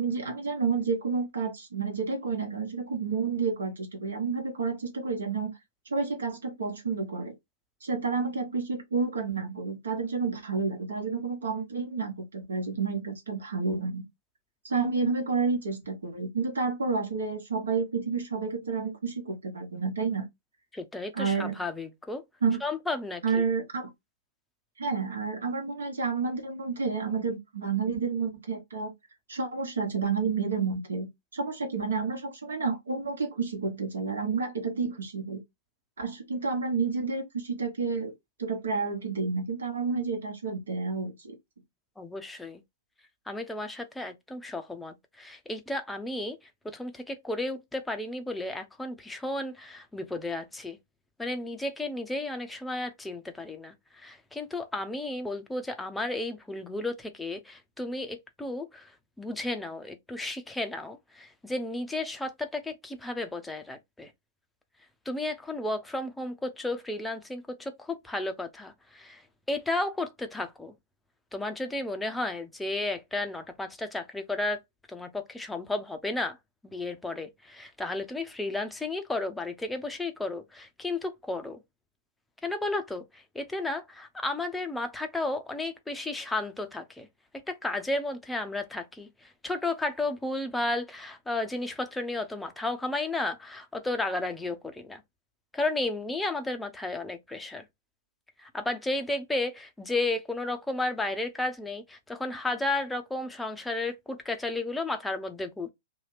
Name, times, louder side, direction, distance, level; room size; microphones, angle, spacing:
voice 1, 0.0-5.5 5.9-7.3 7.8-14.0 14.6-20.3 21.1-21.6 22.4-22.6 23.2-23.9 24.8-28.9 29.3-31.1 31.3-35.4 36.0-38.1 38.4-41.4, right 5 dB, 70° right, 1.2 m, -30 dB
voice 2, 20.7-22.2 22.6-23.4 42.0-42.6 43.3-46.4 46.6-50.8 51.2-58.9 59.2-64.1 65.1-69.2 69.5-70.7 71.3-74.6 74.9-76.4 76.6-81.6 82.4-87.1 87.5-95.0 95.5-97.6 98.4-105.7, left 2 dB, 5° left, 0.5 m, -33 dB
2.8 x 2.3 x 3.2 m
figure-of-eight pair, 110°, 0 cm